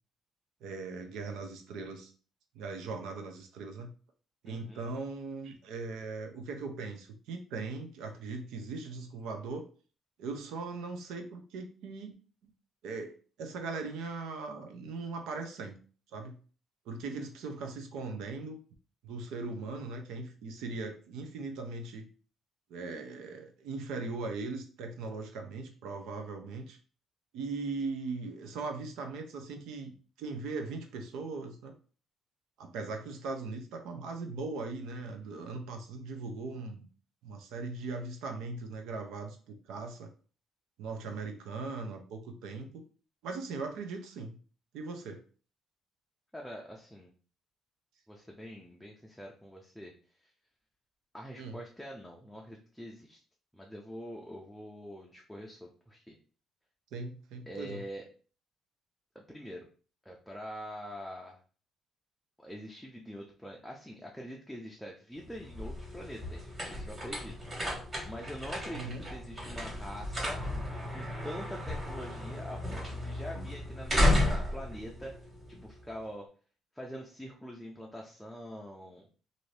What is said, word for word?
é, Guerra nas Estrelas, né, Jornada nas Estrelas, né? Uhum. Então, é, o que é que eu penso? Que tem, acredito que existe disco voador, eu só não sei por que que é, essa galerinha não aparece sempre, sabe? Por que que eles precisam ficar se escondendo do ser humano, né? Que é inf- e seria infinitamente é, inferior a eles, tecnologicamente, provavelmente. E são avistamentos assim que quem vê é vinte pessoas, né? Apesar que os Estados Unidos está com uma base boa aí, né? Do- Ano passado divulgou um- uma série de avistamentos, né? Gravados por caça norte-americano há pouco tempo. Mas assim, eu acredito sim. E você? Cara, assim, vou ser bem, bem sincero com você. A Hum, resposta é não. Não acredito que exista. Mas eu vou, eu vou discorrer sobre por quê. sim, sim, pois é. É, primeiro, é para existir vida em outro planeta. Assim, acredito que exista vida em outros planetas. Isso eu acredito. Mas eu não acredito que exista uma raça com tanta tecnologia a ponto de já vir aqui na- no nosso planeta, tipo, ficar ó, fazendo círculos em implantação.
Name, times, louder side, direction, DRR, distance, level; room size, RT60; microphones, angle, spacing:
voice 1, 0.6-2.1 2.5-3.9 4.4-9.7 10.2-12.1 12.8-15.8 16.1-16.4 16.9-18.6 19.0-22.1 22.7-26.8 27.3-31.7 32.6-36.9 37.2-40.1 40.8-42.8 43.2-44.4 44.7-45.2 51.4-51.6 56.9-57.8 68.7-69.0, right 3 dB, 85° right, 5 dB, 0.6 m, -39 dB
voice 2, 4.5-4.9 46.3-47.1 48.1-49.9 51.1-53.2 53.5-56.2 57.5-58.1 59.1-59.7 60.0-61.4 62.4-67.3 68.1-70.4 70.9-75.1 75.5-76.3 76.7-79.1, equal, 5° left, -1 dB, 0.5 m, -44 dB
sound 1, 65.2-75.9, left 1 dB, 30° right, 1.5 m, -33 dB
2.7 x 2.6 x 3.2 m, 0.40 s
cardioid pair, 125°, 0 cm